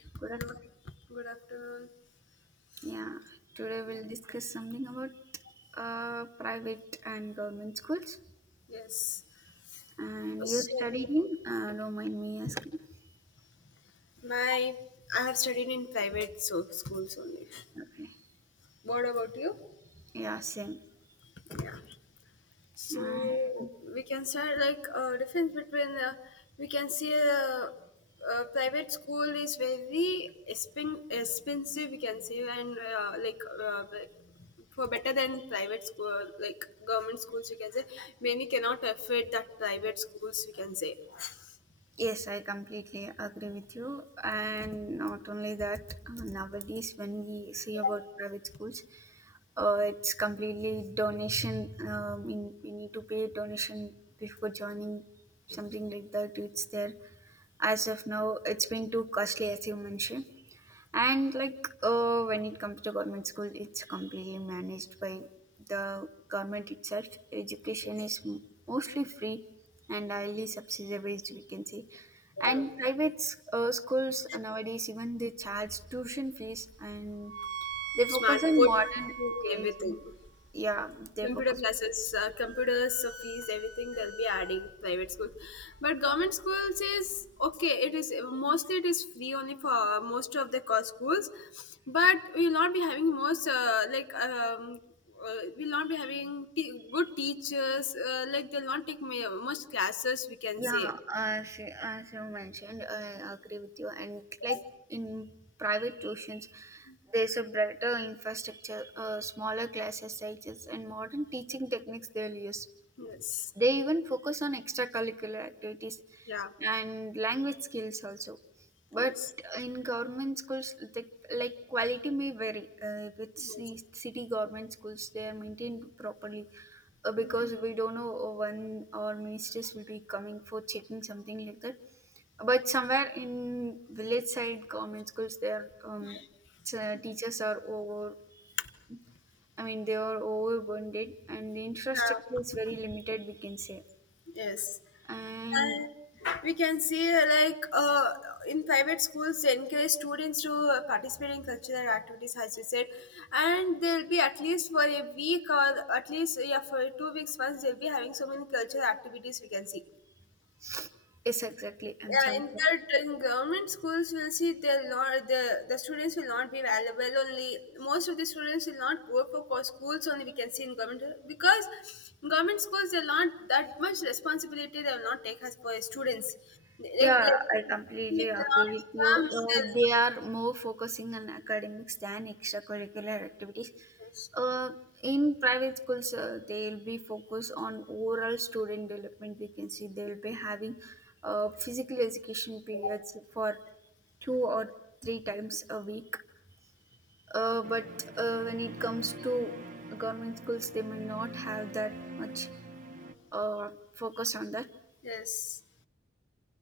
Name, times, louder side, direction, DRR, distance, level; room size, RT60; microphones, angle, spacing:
voice 1, 0.3-0.6 1.1-1.9 3.9-4.0 8.7-9.2 10.4-10.9 14.2-14.7 15.1-17.6 18.8-19.6 21.5-21.8 22.8-26.2 26.6-27.7 28.2-34.1 34.8-36.5 36.8-41.4 47.8-47.9 72.4-72.6 78.2-78.7 79.2-80.0 81.2-87.1 87.4-94.8 95.1-100.9 104.5-104.6 106.9-107.0 113.0-113.5 116.3-116.5 119.0-119.1 123.4-123.6 127.2-127.4 136.0-136.2 138.6-138.7 141.9-142.2 144.3-144.7 145.5-145.9 146.2-159.8 162.1-176.2 176.8-177.4 178.1-178.7 179.0-179.7 184.0-184.3 192.8-193.0 205.0-205.6, left 4 dB, 70° left, 12 dB, 1.2 m, -31 dB
voice 2, 2.8-5.1 5.6-8.2 10.0-12.6 17.7-18.2 20.1-20.8 21.5-21.6 22.9-23.7 42.0-53.9 54.2-55.0 55.5-56.9 57.2-61.5 61.8-65.3 65.7-68.4 68.7-69.4 69.9-77.3 77.9-79.1 79.4-79.9 80.5-81.4 96.9-97.0 100.6-104.6 104.9-105.3 105.6-112.7 113.6-118.4 118.9-131.7 132.4-136.2 136.6-138.1 138.4-138.5 138.9-139.0 139.6-143.8 145.0-145.8 160.6-160.9 161.2-162.4 177.0-183.9 184.3-184.7 185.0-193.0 193.4-193.6 194.2-194.7 195.0-196.2 197.3-197.9 198.2-199.5 199.9-202.5 203.3-204.7, right 2 dB, 15° right, 11 dB, 0.9 m, -34 dB
sound 1, 75.4-87.6, right 7 dB, 60° right, 1.7 m, -43 dB
sound 2, 197.6-203.1, right 1 dB, 40° right, 1.5 m, -44 dB
27.5 x 27.0 x 6.2 m, 0.77 s
head